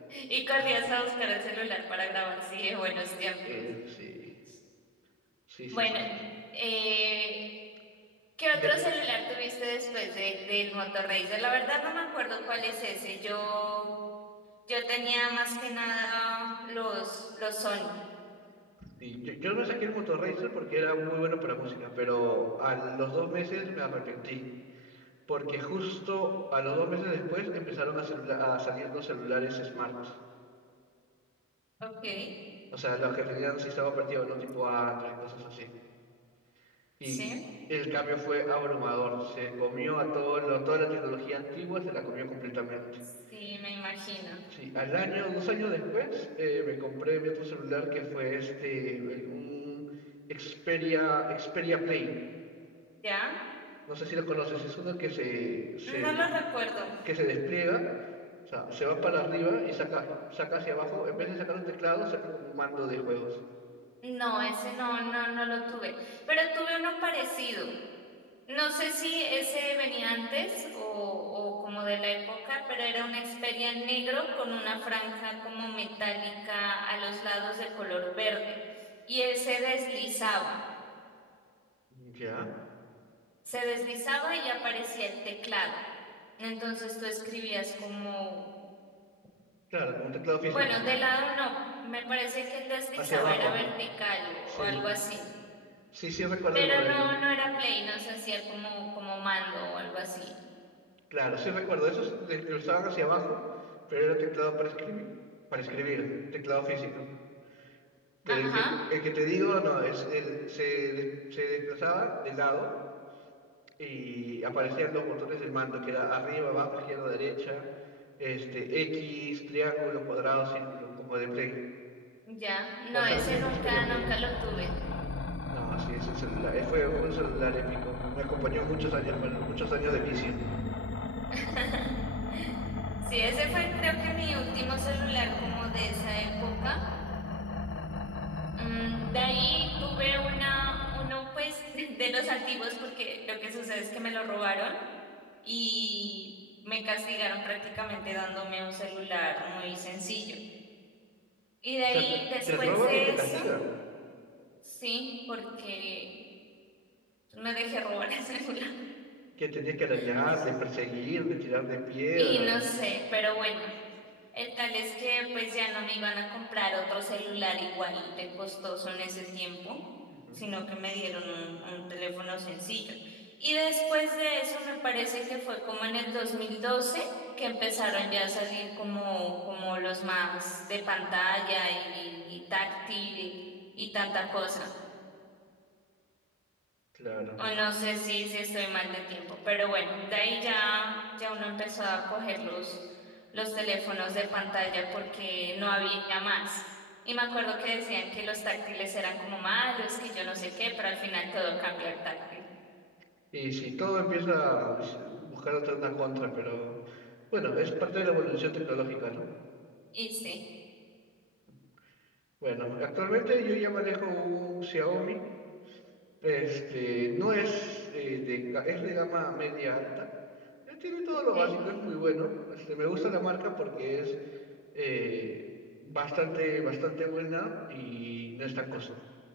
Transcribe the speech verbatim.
Y corrías a buscar el celular para grabar, sí, de buenos tiempos. Eh, sí, sí, sí, Bueno, sí. eh, ¿qué otro De- celular tuviste después de, del Moto Racer? La verdad no me acuerdo cuál es ese. Yo, yo tenía más que nada los, los Sony. sí, yo, yo me saqué el Motor Racer porque era muy bueno para música, pero a los dos meses me arrepentí, porque justo a los dos meses después empezaron a, celula- a salir los celulares smart. Ok. O sea, los que tenían sistema operativo, no tipo Android, cosas así. Y Sí. el cambio fue abrumador. Se comió a todo lo, toda la tecnología antigua, se la comió completamente. Sí, me imagino. Sí, al año, dos años después, eh, me compré mi otro celular que fue este, el- un Xperia, Xperia Play. ¿Ya? No sé si lo conoces, es uno que se, No se, lo recuerdo. que se despliega, o sea, se va para arriba y saca, saca hacia abajo, en vez de sacar un teclado, saca como un mando de juegos. No, ese no, no, no lo tuve. Pero tuve uno parecido. No sé si ese venía antes o, o como de la época, pero era un Xperia negro con una franja como metálica a los lados de color verde. Y él se deslizaba. Ya, Se deslizaba y aparecía el teclado. Entonces tú escribías como, claro, como un teclado físico, bueno, de lado no, me parece que el hacia deslizaba era abajo. vertical o, o Sí, algo así. sí, sí recuerdo el Pero no, modelo. no era Play, no se hacía como, como mando o algo así. Claro, sí recuerdo, esos desglosaban hacia abajo, pero era teclado para escribir, para escribir, teclado físico. Pero el que, Ajá. el que te digo, no, es el, se, des- se desplazaba de lado y aparecían los botones del mando, que era arriba, abajo, izquierda, derecha, este, X, triángulo, cuadrado, círculo, como de Play. Ya, no, Por eso le ese dicen Xperia nunca, Play. nunca lo tuve. No, sí, ese celular, eh, fue, fue un celular épico. Me acompañó muchos años, bueno, muchos años de vicio. Sí, ese fue creo que mi último celular como de esa época. Mm, de ahí tuve una, uno pues de los antiguos porque lo que sucede es que me lo robaron y me castigaron prácticamente dándome un celular muy sencillo. Y de O sea, te, ahí, te después roban y te de eso, castigan. sí, porque me dejé robar el celular. Que tenías que arañarle, perseguirle, tirarle Y no piedras. sé, pero bueno, el tal es que pues ya no me iban a comprar otro celular igual de costoso en ese tiempo, Ujú. sino que me dieron un, un teléfono sencillo. Y después de eso me parece que fue como en el dos mil doce que empezaron ya a salir como, como los más de pantalla y, y táctil y, y tanta cosa. Claro. O no sé si, si estoy mal de tiempo, pero bueno, de ahí ya, ya uno empezó a coger los, los teléfonos de pantalla porque no había más. Y me acuerdo que decían que los táctiles eran como malos, que yo no sé qué, pero al final todo cambió al táctil. Y si todo empieza a s- buscar otra una contra, pero bueno, es parte de la evolución tecnológica, ¿no? Y sí, Bueno, actualmente yo ya manejo un Xiaomi. Este, no es, eh, de, ga- es de gama media alta. Eh, tiene todo lo ok. básico, es muy bueno. Este, me gusta la marca porque es eh, bastante, bastante buena y no es tan costosa.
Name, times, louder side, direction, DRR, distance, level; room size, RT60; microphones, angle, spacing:
voice 1, 0.1-3.7 4.5-4.6 5.7-6.2 6.5-7.4 8.4-14.0 14.7-17.9 31.8-32.3 37.0-37.4 43.3-44.4 53.0-53.3 55.9-57.0 64.0-67.7 68.5-78.4 79.1-80.6 83.5-85.2 85.4-85.8 86.4-88.5 90.5-91.5 91.8-95.3 96.5-100.3 108.3-108.7 122.3-124.7 131.3-132.0 132.3-132.6 133.1-136.8 138.6-144.8 145.4-146.3 146.6-150.4 151.6-153.5 154.7-156.1 157.3-158.7 159.9-160.1 162.2-163.7 164.3-169.8 170.3-177.1 177.4-183.3 183.8-184.7 187.4-192.8 193.3-196.6 197.0-202.4 209.9-210.4 221.3-221.5, right 1 dB, 5° left, -1 dB, 6.1 m, -32 dB
voice 2, 3.5-4.3 5.5-5.8 8.5-8.7 19.0-24.4 24.9-30.1 32.7-35.7 37.0-37.3 37.7-42.9 44.5-49.8 50.3-52.1 53.9-56.2 57.0-57.8 58.5-63.4 81.9-82.5 89.7-90.7 93.0-93.5 94.5-94.8 95.9-97.1 101.1-103.4 103.9-105.0 105.5-107.0 108.2-108.6 108.9-111.0 111.3-112.7 113.8-117.6 118.2-121.6 122.9-124.1 125.5-130.4 151.9-152.0 152.5-153.7 159.4-162.6 170.3-170.4 187.0-187.4 203.3-207.1 207.3-209.2 212.4-215.2 215.7-215.8 216.2-220.1 220.7-224.1 224.7-225.4 225.8-228.9, right 1 dB, 35° right, -1 dB, 3.5 m, -32 dB
sound 1, 123.1-141.1, left 3 dB, 55° left, 0.7 m, -35 dB
27.0 x 19.0 x 9.0 m, 2.3 s
head